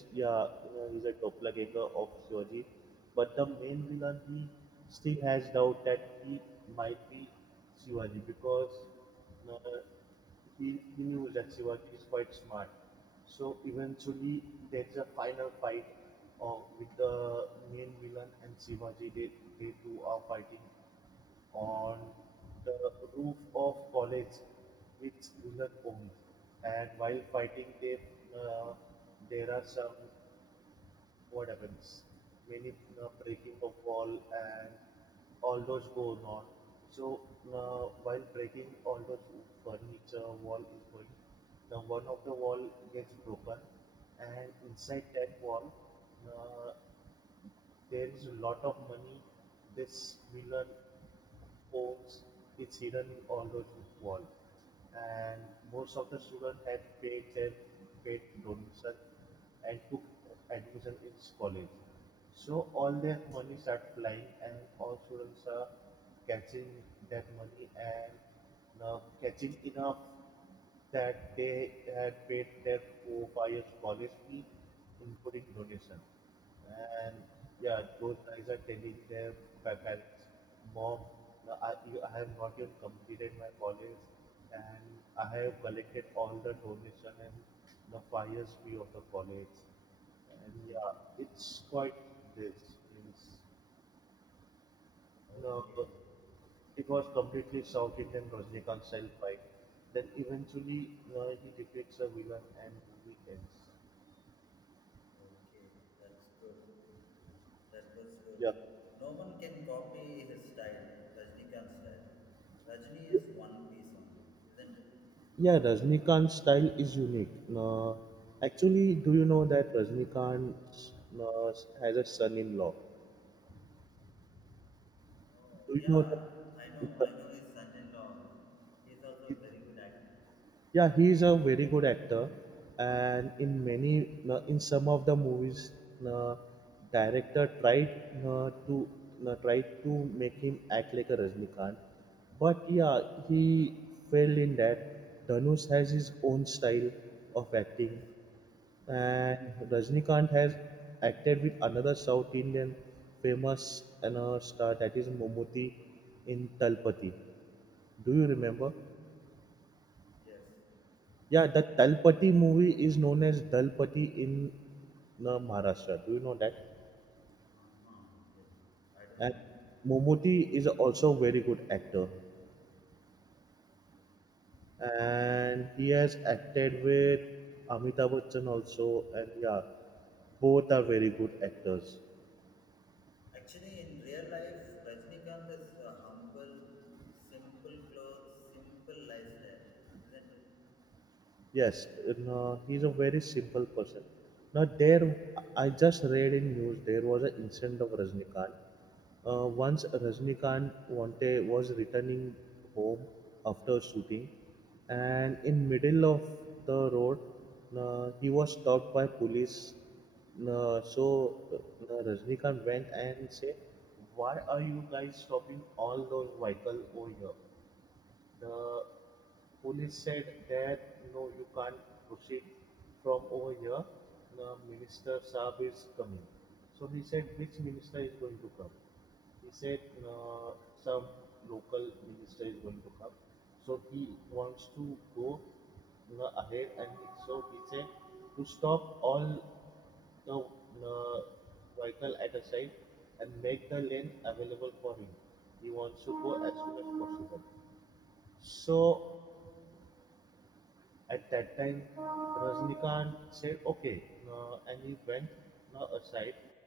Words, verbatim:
Yeah, uh, he's a doppelganger of Shivaji, but the main villain he still has doubt that he might be Shivaji because uh, he, he knew that Shivaji is quite smart. So eventually there's a final fight uh, with the main villain and Shivaji. They, they two are fighting on the roof of college with villain owns. And while fighting, they, uh, there are some what happens many uh, breaking of wall and all those go on. So uh, while breaking all those furniture wall is going, now one of the wall gets broken, and inside that wall uh, there is a lot of money this villain owns. It's hidden in all those wall, and most of the students had paid their paid donation and took admission in college. So all their money start flying, and all students are catching that money and now catching enough that they had paid their four five years college fee, including donation. And yeah, those guys are telling their pa- parents, Mom, no, I, you, I have not yet completed my college and I have collected all the donation and the five years fee of the college. And yeah, it's quite this. Means, no, it was completely South Indian Rajnikant style fight. Then eventually uh, he defeats a villain and movie ends. Okay, that's good. That was good. Yeah, No one can copy his style, Rajnikant's style. Rajni is one piece only, isn't it? yeah, Rajnikant's style is unique. Uh, actually, do you know that Rajnikant uh, has a son-in-law? Do Oh, you know that? yeah, I know, I know his son-in-law also. He's also a very good actor. Yeah, he is a very good actor, and in many, uh, in some of the movies, uh, director tried uh, to uh, tried to make him act like a Rajnikant, but yeah, he failed in that. Dhanush has his own style of acting, Yes, and Rajnikant has acted with another South Indian famous uh, star that is Momuti in Talpati. Do you remember? yes. Yeah, the Talpati movie is known as Dalpati in uh, Maharashtra. Do you know that? Uh-huh, yes. I don't And know. Momuti is also a very good actor, and he has acted with Amitabh Bachchan also. And yeah, both are very good actors. Actually, in real life, Rajnikant is uh, humble, simple clothes, simple lifestyle, isn't it? Yes, no, he's a very simple person. Now there, I just read in news there was an incident of Rajnikant. Uh, once Rajnikant wanted was returning home after shooting, and in middle of the road, uh, he was stopped by police. Uh, so uh, Rajnikant went and said, "Why are you guys stopping all those vehicles over here?" The police said that no, you can't proceed from over here. The minister Saab is coming. So he said, which minister is going to come? He said, uh, some local minister is going to come. So he wants to go uh, ahead, and so he said to stop all the uh, vehicle at a side and make the lane available for him. He wants to go as soon as possible. So at that time, Rajnikant said, okay, uh, and he went uh, aside.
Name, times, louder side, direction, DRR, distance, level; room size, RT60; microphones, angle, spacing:
voice 1, 0.1-2.6 3.2-4.5 5.0-6.4 6.8-7.3 7.9-8.7 9.5-9.8 10.6-11.8 12.1-12.7 13.3-14.4 14.7-15.8 16.4-16.6 17.0-18.3 18.7-19.3 19.6-20.4 21.5-22.1 22.7-24.3 25.0-25.1 25.4-26.1 26.6-28.0 28.3-28.7 29.3-29.9 31.3-31.6 31.8-32.0 32.5-34.7 35.4-36.4 37.0-37.2 37.4-39.2 39.7-40.6 40.9-41.0 41.7-43.6 44.2-45.7 46.3-46.7 47.9-49.2 49.8-50.7 51.7-52.2 52.8-53.6 54.0-54.3 54.9-55.4 55.7-57.5 58.1-58.2 58.4-58.9 59.6-60.0 60.5-61.7 62.4-65.7 66.3-66.8 67.1-68.1 68.8-70.0 70.9-72.8 73.1-74.4 75.0-75.8 76.7-77.1 77.6-79.3 79.6-80.0 80.8-81.0 81.5-82.9 83.2-83.9 84.5-84.8 85.2-85.8 86.2-87.3 87.9-88.9 89.1-89.4 90.6-90.9 91.2-91.9 92.4-92.5 95.4-95.9 96.9-99.4 99.9-101.4 101.7-102.7 103.3-103.4 108.4-108.5 113.1-113.2 115.4-118.0 118.4-122.7 125.7-126.0 130.7-132.3 132.8-135.7 136.0-136.4 136.9-138.9 139.2-141.8 142.4-143.7 144.1-144.8 145.3-146.9 147.3-148.0 148.9-150.5 151.0-152.7 153.2-155.7 156.3-157.1 158.1-158.7 161.3-164.5 165.2-166.5 169.2-169.3 169.8-172.1 174.8-177.2 177.7-179.6 180.4-181.9 191.5-193.9 194.5-195.2 195.6-198.5 199.2-202.3 202.8-203.1 203.4-204.3 204.9-206.2 206.7-207.2 207.7-209.7 210.4-211.6 211.9-213.5 214.2-217.3 218.4-218.8 219.6-220.8 221.0-221.8 222.3-222.4 223.0-223.8 224.3-226.2 226.8-228.7 229.5-230.6 230.9-231.1 231.5-233.1 233.7-235.4 236.1-239.4 240.3-240.5 240.8-241.3 241.8-242.7 243.2-245.1 245.6-247.4 248.4-249.0 251.1-255.3 255.7-256.3, right 5 dB, 25° right, 13 dB, 0.5 m, -33 dB
voice 2, 77.6-78.1 90.4-90.8 95.3-95.9 98.9-99.0 105.2-105.7 106.0-106.1 106.4-106.6 107.7-108.5 108.9-112.0 112.7-114.8 120.9-121.0 123.5-123.7 124.0-124.1 125.3-126.2 126.6-128.3 128.8-130.1 147.8-148.0 149.0-149.2 157.0-157.3 160.2-160.8 167.5-168.5 168.9-169.6 173.9-174.0 183.2-186.7 187.2-188.2 188.5-189.6 190.0-190.4 246.2-246.6 248.9-249.0, left 4 dB, 55° left, 5 dB, 5.3 m, -50 dB
25.5 x 20.5 x 8.0 m, 2.5 s
cardioid pair, 110°, 17 cm